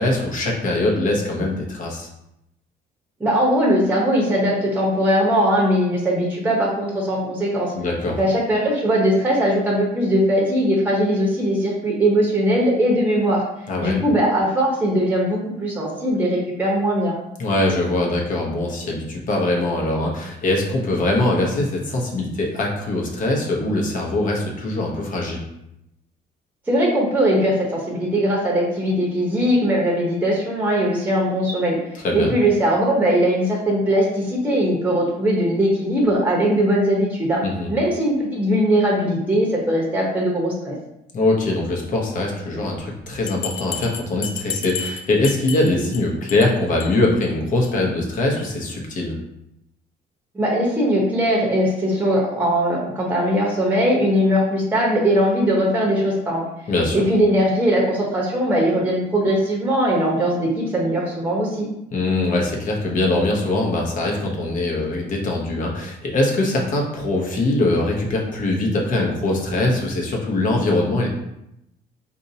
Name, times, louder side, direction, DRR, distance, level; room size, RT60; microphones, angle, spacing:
voice 1, 0.0-2.1 7.7-8.2 13.7-14.0 17.4-25.4 32.0-32.3 37.4-37.7 41.1-49.2 56.7-57.0 61.9-71.1, left 2 dB, 50° left, -1 dB, 0.9 m, -22 dB
voice 2, 3.2-7.7 8.2-13.4 13.8-17.2 26.7-31.8 32.1-37.4 37.7-40.8 50.3-56.4 56.9-61.7, equal, 10° right, -3 dB, 0.8 m, -20 dB
Bell, 43.3-46.0 46.3-46.5 46.8-46.9 47.2-47.3 47.6-47.7, left 6 dB, 80° left, 0.5 m, -31 dB
4.0 x 2.6 x 2.7 m, 0.84 s
cardioid pair, 110°, 17 cm